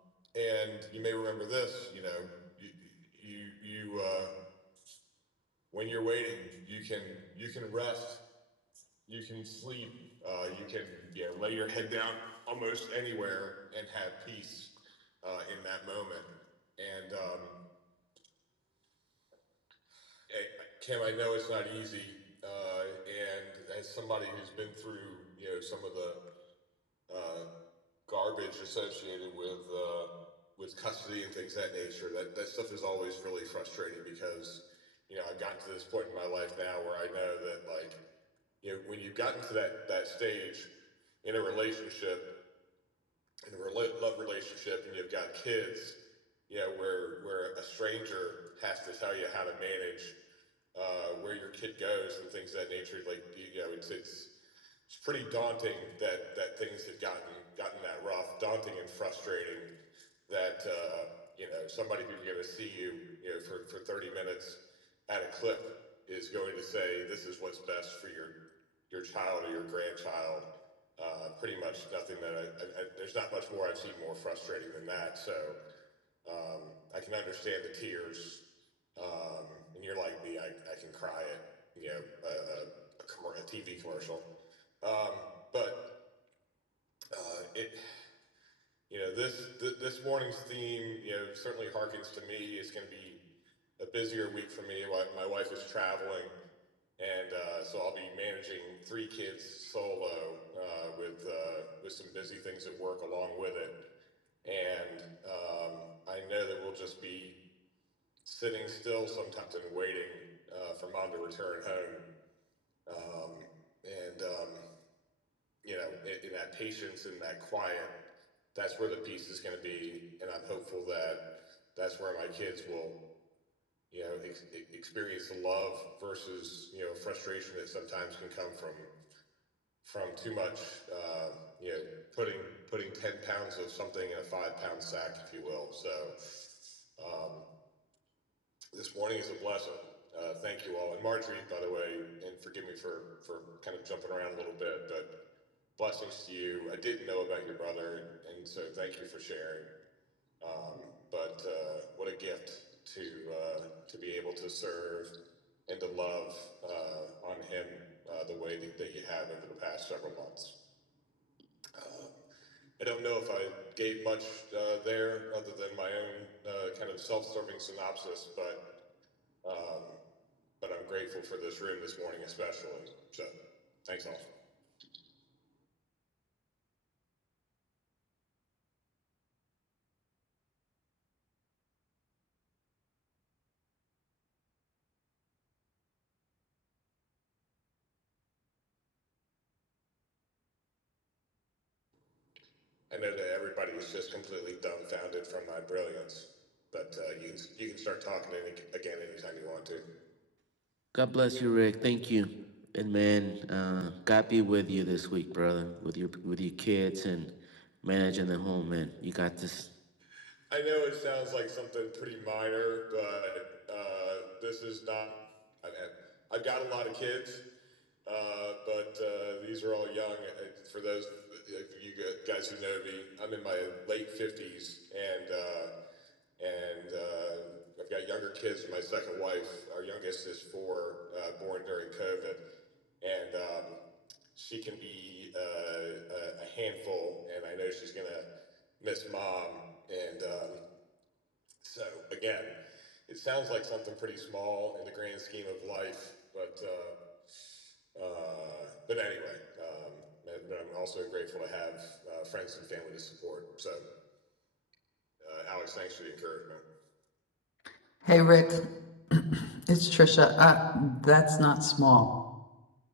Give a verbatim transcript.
and you may remember this, you know, you, you, you uh, when you're waiting, you can, you can rest, you can sleep, uh, you can, you know, lay your head down almost anywhere and have peace uh, in that moment. And um, Kim, I know it's not easy, uh, and as somebody who's been through, you know, some of the uh, garbage associated with uh, with custody and things of that nature, that, that stuff is always really frustrating because, you know, I've gotten to this point in my life now where I know that, like, you know, when you've gotten to that, that stage in a relationship, in a love relationship, and you've got kids, you know, where where a stranger has to tell you how to manage uh, where your kid goes and things of that nature, like, you know, it's it's it's pretty daunting that that things have gotten gotten that rough, daunting and frustrating. That uh, you know, somebody who's going to see you, you know, for for thirty minutes at a clip is going to say this is what's best for your your child or your grandchild. Uh, pretty much nothing that I, I, I, there's not much more I've seen more frustrating than that. So. Um, I can understand the tears, um, and you're like me, I, I can cry at, you know, a, a, a T V commercial. Um, but uh, it, you know, this th- this morning's theme, you know, certainly harkens to me. It's going to be a busier week for me. My wife is traveling, and uh, so I'll be managing three kids solo uh, with uh, with some busy things at work along with it. And um, I know that we'll just be sitting still sometimes and waiting uh, for Mom to return home. Um, and, um, you know, in, in that patience and that quiet, that's where the peace is going to be. And I'm hopeful that that's where my kids will, you know, ex- experience the love versus, you know, frustration that sometimes can come from from too much, uh, you know, putting putting ten pounds of something in a five pound sack, if you will. So um, this morning is a blessing. Uh, thank you all. And Marjorie, by the way, and forgive me for, for kind of jumping around a little bit, but blessings to you. I didn't know about your brother, and so thank you for sharing. Um, but uh, what a gift to uh, to be able to serve and to love uh, on him uh, the way that, that you have over the past several months. Uh, I don't know if I gave much uh, there other than my own uh, kind of self-serving synopsis, but um, but I'm grateful for this room this morning especially. So thanks all. I know that everybody is just completely dumbfounded from my brilliance, but uh, you, can, you can start talking any, again anytime you want to. God bless you, Rick. Thank you. And man, uh, God be with you this week, brother, with your with your kids and managing the home, man. You got this. I know it sounds like something pretty minor, but uh, this is not. I've, had, I've got a lot of kids. Uh, but uh, these are all young. For those of you guys who know me, I'm in my late fifties, and uh, and uh, I've got younger kids than my second wife. Our youngest is four, uh, born during COVID, and um, she can be uh, a handful, and I know she's gonna miss Mom. And um, so again, it sounds like something pretty small in the grand scheme of life, but. Uh, Uh, but anyway, um, and I'm also grateful to have uh, friends and family to support. So, uh, Alex, thanks for the encouragement. Hey, Rick, it's Trisha. Uh, that's not small.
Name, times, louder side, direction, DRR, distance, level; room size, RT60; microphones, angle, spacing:
voice 1, 0.3-4.3 4.9-5.0 5.7-8.2 9.1-9.9 10.2-12.2 12.5-15.0 15.2-16.3 16.8-17.5 19.9-20.5 20.8-22.2 22.4-26.2 27.1-27.5 28.1-30.1 30.6-37.9 38.6-40.7 41.2-42.2 43.4-45.9 46.5-50.1 50.7-54.3 54.5-59.7 59.9-61.1 61.4-64.6 65.1-65.6 66.1-68.3 68.9-70.5 71.0-75.8 76.2-78.4 79.0-81.4 81.8-82.7 83.1-84.2 84.5-85.3 85.5-85.7 87.1-88.1 88.4-88.5 88.9-93.2 93.8-96.3 97.0-103.7 104.4-107.3 108.3-110.2 110.5-112.0 112.9-113.5 113.8-114.7 115.6-117.9 118.5-121.2 121.5-122.9 123.9-129.2 129.8-131.9 132.1-137.4 138.7-139.9 140.1-145.0 145.8-149.7 150.4-155.1 155.7-157.8 158.1-160.5 161.7-168.6 169.4-169.9 170.6-173.3 173.8-174.2 192.9-196.3 196.7-198.6 198.8-199.9 210.0-213.4 213.7-215.1 215.6-215.9 216.3-217.8 218.1-226.1 226.4-232.3 233.0-233.8 234.4-238.4 238.8-239.6 239.9-240.6 241.6-246.9 247.3-253.9 255.2-256.6, right 2 dB, 30° right, 3 dB, 4.3 m, -40 dB
voice 2, 200.9-202.3 202.7-207.3 207.5-209.7, right 2 dB, 75° right, 12 dB, 1.3 m, -30 dB
voice 3, 258.0-258.7 259.1-262.0, left 3 dB, 85° left, 6 dB, 2.5 m, -22 dB
29.0 x 19.5 x 8.7 m, 1.0 s
head